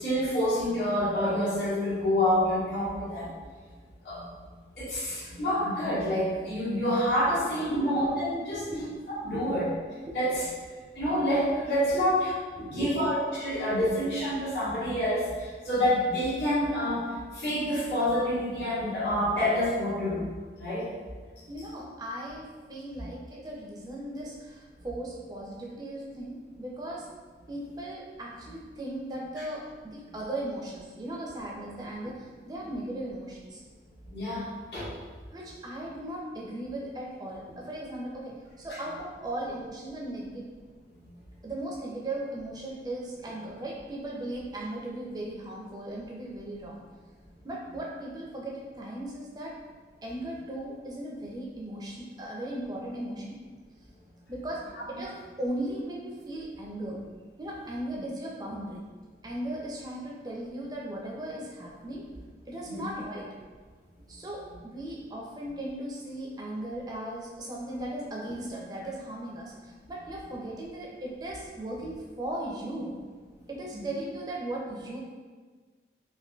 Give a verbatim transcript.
still forcing your uh, yourself to go out and talk to them, uh, it's not good. Like you your heart is saying no, then just don't do it. Let's, you know, let let's not give our ch- uh, decision to somebody else so that they can uh, fake this positivity and uh, tell us what to do, right? You know, I feel like the reason this forced positivity is thing, because people actually think that the the other emotions, you know, the sadness, the anger, they are negative emotions, Yeah. which I do not agree with at all. Uh, For example, okay, so out of all emotions, the negative, the most negative emotion is anger, right? People believe anger to be very harmful and to be very wrong. But what people forget at times is that anger too is a very emotion, a very important emotion, because it is only when you feel anger, you know, anger is your boundary. Anger is trying to tell you that whatever is happening, it is not right. So we often tend to see anger as something that is against us, that is harming us. But you're forgetting that it is working for you. It is telling you that what you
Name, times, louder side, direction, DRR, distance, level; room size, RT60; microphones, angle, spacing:
voice 1, 0.0-3.3 4.0-4.2 4.8-8.9 9.2-9.7 10.1-10.4 10.9-12.3 12.7-20.2 20.6-20.9 23.0-23.1 34.1-34.5 34.7-34.9 38.7-38.8 62.8-62.9 73.7-73.8, equal, 80° left, -10 dB, 1.4 m, -27 dB
voice 2, 7.3-8.0 8.7-8.8 9.3-9.5 10.1-10.2 12.0-12.1 12.6-12.9 13.8-13.9 21.5-27.1 27.5-33.6 35.3-40.5 41.4-46.8 47.4-49.6 50.0-53.4 54.3-57.0 57.4-58.8 59.2-62.1 62.5-63.3 64.1-73.0 73.5-75.0, right 1 dB, 20° right, -3 dB, 0.5 m, -37 dB
3.7 x 2.5 x 2.3 m, 1.5 s
head